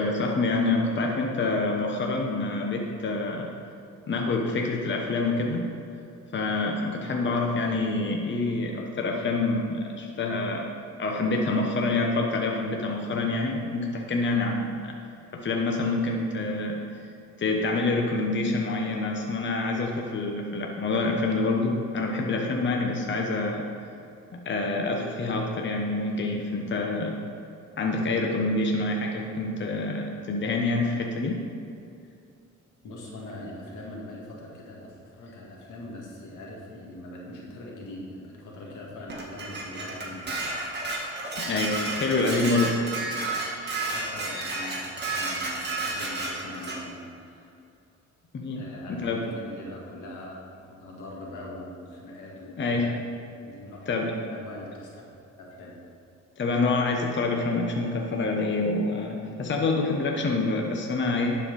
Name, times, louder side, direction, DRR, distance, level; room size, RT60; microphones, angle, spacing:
voice 1, 0.0-3.5 4.1-5.6 6.3-10.7 11.0-14.9 15.3-16.8 17.4-23.6 24.3-27.2 27.8-31.4 41.5-42.8 48.3-48.6 48.9-49.3 52.6-52.9 53.9-54.1 56.4-61.4, left 3 dB, 40° left, 1 dB, 1.0 m, -27 dB
voice 2, 32.8-40.3 43.0-43.3 43.9-47.5 48.5-53.0 53.4-53.9 54.3-55.0 55.4-55.8, left 1 dB, 85° left, -2 dB, 1.9 m, -42 dB
Dishes pots and pans, 39.1-46.8, right 2 dB, 35° right, 1.9 m, -31 dB
11.0 x 4.6 x 5.3 m, 2.6 s
cardioid pair, 90°, 30 cm